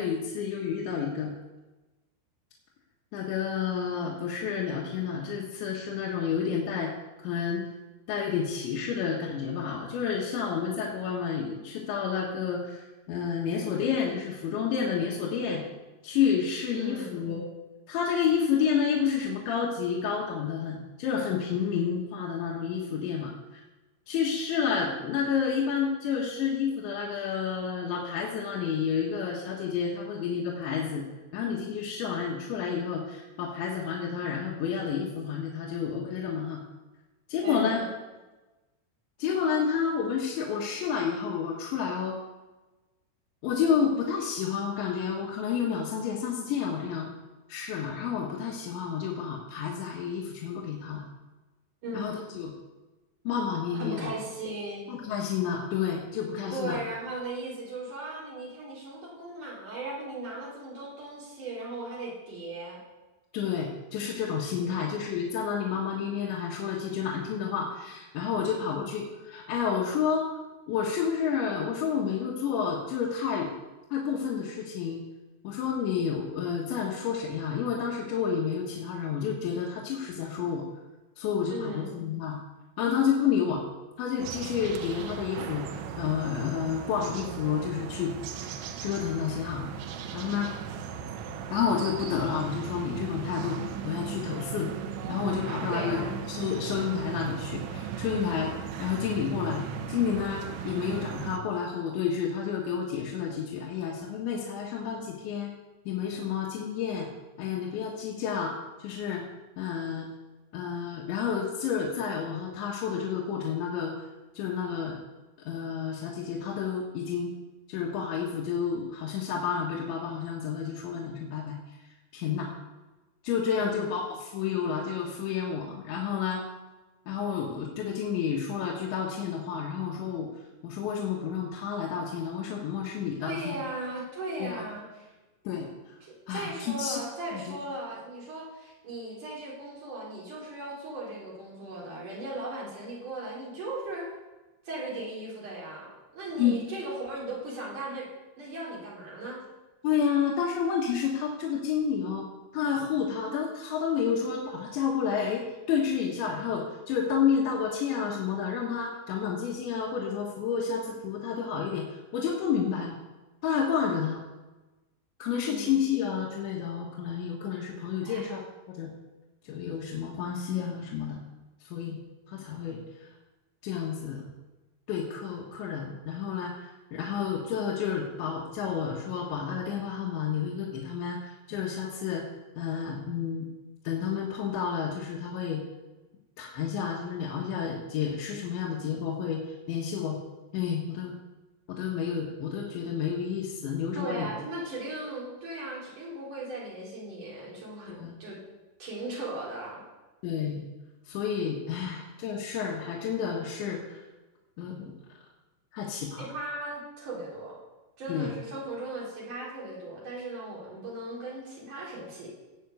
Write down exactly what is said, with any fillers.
有一次又遇到一个，那个不是聊天了，这次是那种有一点带，可能带有点歧视的感觉吧。就是像我们在国外嘛，去到那个呃连锁店，就是服装店的连锁店去试衣嗯服，它这个衣服店呢又不是什么高级高档的很，就是很平民化的那种衣服店嘛。去试了，那个一般就试衣服的那个老牌子那里有一个小姐姐，她会给你一个牌子，然后你进去试完出来以后，把牌子还给她，然后不要的衣服还给她就 OK 了嘛哈。结果呢，哎，结果呢，他我们试我试了以后，我出来哦，我就不太喜欢，我感觉我可能有两三件、三四件我这样试了，然后我不太喜欢，我就把牌子还有衣服全部给他了，然后他嗯，就骂骂咧咧的，很不开不心。开心了，对，就不开对，心了。然后那意思就是说啊，你你看你什么都不买，然后你拿了这么多东西，然后我还得叠。对，就是这种心态，就是在那里骂骂咧咧的，还说了几句难听的话，然后我就跑过去，哎呀，我说我是不是，我说我没有做就是太太过分的事情，我说你呃在说谁呀、因为当时周围也没有其他人，我就觉得他就是在说我，所以我就跑过去嗯，问他，然后他就不理我，他就继续叠他的衣服，呃呃挂衣服，就是去折腾那些哈，然后呢。然后我就不得了，我就说你这种态度，我要去投诉。然后我就跑到那个对，收收银台那里去，收银台，然后经理过来，经理呢也没有找他过来和我对峙，他就给我解释了几句。哎呀，小妹妹才来上班几天，也没什么经验，哎呀，你不要计较，就是嗯呃，呃然后这在我和他说的这个过程，那个就是那个呃小姐姐，她都已经就是挂好衣服，就好像下班了，背着包包好像走了，就说了两声拜拜。天呐，就这样就把我忽悠了，就敷衍我。然后呢，然后这个经理说了句道歉的话，然后我说我我说为什么不让他来道歉呢？为什么是你道对歉？呀，对对呀，呀，对，再唉，生气，说了，再说了，你说你在这工作，你就是要做这个工作的，人家老板请你过来，你就是在这叠衣服的呀。那你这个活儿你都不想干，那那要你干嘛呢？对呀，但是问题是他这个经理哦，他还护他，但他都没有说把他叫过来，哎，对峙一下，然后就是当面道个歉啊什么的，让他长长记性啊，或者说服务下次服务态度好一点，我就不明白，他还惯着他，可能是亲戚啊之类的哦，可能有可能是朋友介绍，或者就有什么关系啊什么的，所以他才会这样子对客客人。然后呢，然后最后就是把叫我说把那个电话号码留一个给他们，就是下次呃嗯等他们碰到了，就是他会谈一下，就是聊一下结是什么样的结果，会联系我。哎，我都我都没有，我都觉得没有意思，留什么对呀，那指定对呀，指定不会再联系你，就很就挺扯的。对，所以，哎，这个事儿还真的是，嗯，太奇葩奇了。葩特别多，真的是对，生活中的奇葩特别多，但是呢，我们不能跟奇葩生气。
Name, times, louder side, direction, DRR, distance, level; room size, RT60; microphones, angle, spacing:
voice 1, 0.0-1.3 3.1-6.9 7.2-7.7 8.1-15.6 16.0-17.4 17.9-23.6 24.1-31.1 31.3-36.6 37.3-37.8 39.2-42.2 43.4-47.1 47.5-51.0 51.9-52.5 53.3-54.0 54.9-56.8 63.3-70.3 70.7-73.5 73.9-75.0 75.4-80.6 81.2-82.4 82.8-83.6 84.0-88.1 88.8-89.7 90.1-90.5 91.5-94.7 95.1-98.5 98.8-105.5 105.9-107.1 107.4-108.5 108.8-109.2 109.6-110.1 110.5-114.0 114.4-115.0 115.5-117.3 117.7-121.6 122.1-122.5 123.2-126.4 127.1-130.3 130.6-133.6 134.4-134.7 135.5-135.7 136.3-137.0 137.3-137.5 146.4-146.6 149.8-152.3 152.5-163.0 163.4-164.2 165.2-168.4 168.7-168.9 169.5-171.2 171.7-172.0 172.3-173.1 173.6-174.3 174.9-182.2 182.6-183.5 183.9-185.6 186.4-190.2 190.5-191.2 191.7-194.3 197.9-198.2 200.2-200.7 201.1-204.0 204.6-205.0 205.7-206.3 208.1-208.3, left 7 dB, 85° left, -3 dB, 3.7 m, -30 dB
voice 2, 16.7-17.1 37.4-37.9 51.8-52.2 53.7-54.9 56.5-62.8 64.7-65.0 81.5-81.9 95.7-96.2 123.6-123.9 133.2-135.1 136.0-144.1 144.7-148.1 148.4-149.4 165.4-165.8 168.0-168.3 193.9-198.4 198.8-199.8 201.9-202.0 206.2-207.6 208.0-212.3, right 2 dB, 45° right, -5 dB, 5.1 m, -37 dB
sound 1, 84.2-101.4, right 7 dB, 85° right, 3.2 m, -37 dB
17.5 x 6.0 x 8.2 m, 1.1 s
omnidirectional pair, 5.2 m